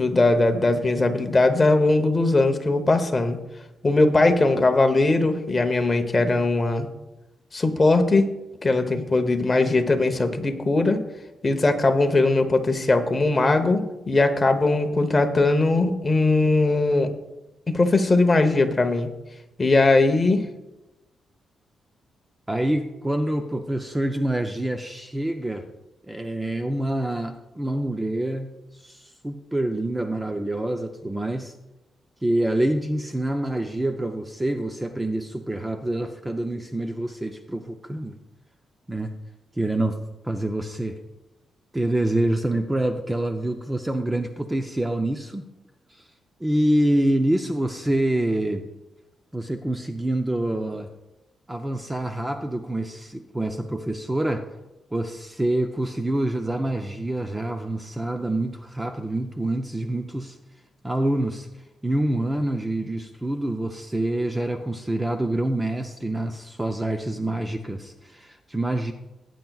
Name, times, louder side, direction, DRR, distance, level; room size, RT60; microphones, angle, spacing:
voice 1, 0.0-3.4 3.8-6.9 7.5-8.3 8.6-11.0 11.4-17.1 17.7-19.1 19.6-20.4, left 2 dB, 20° left, 6 dB, 0.9 m, -20 dB
voice 2, 22.5-25.7 26.1-31.5 32.2-38.2 38.9-39.1 39.6-40.0 40.2-41.0 41.7-45.5 45.9-46.1 46.4-48.7 49.3-50.9 51.5-54.4 54.9-60.4 60.8-61.5 61.8-68.9, right 1 dB, 10° right, 5 dB, 0.5 m, -26 dB
17.5 x 9.1 x 2.3 m, 0.99 s
wide cardioid pair, 160°, 0 cm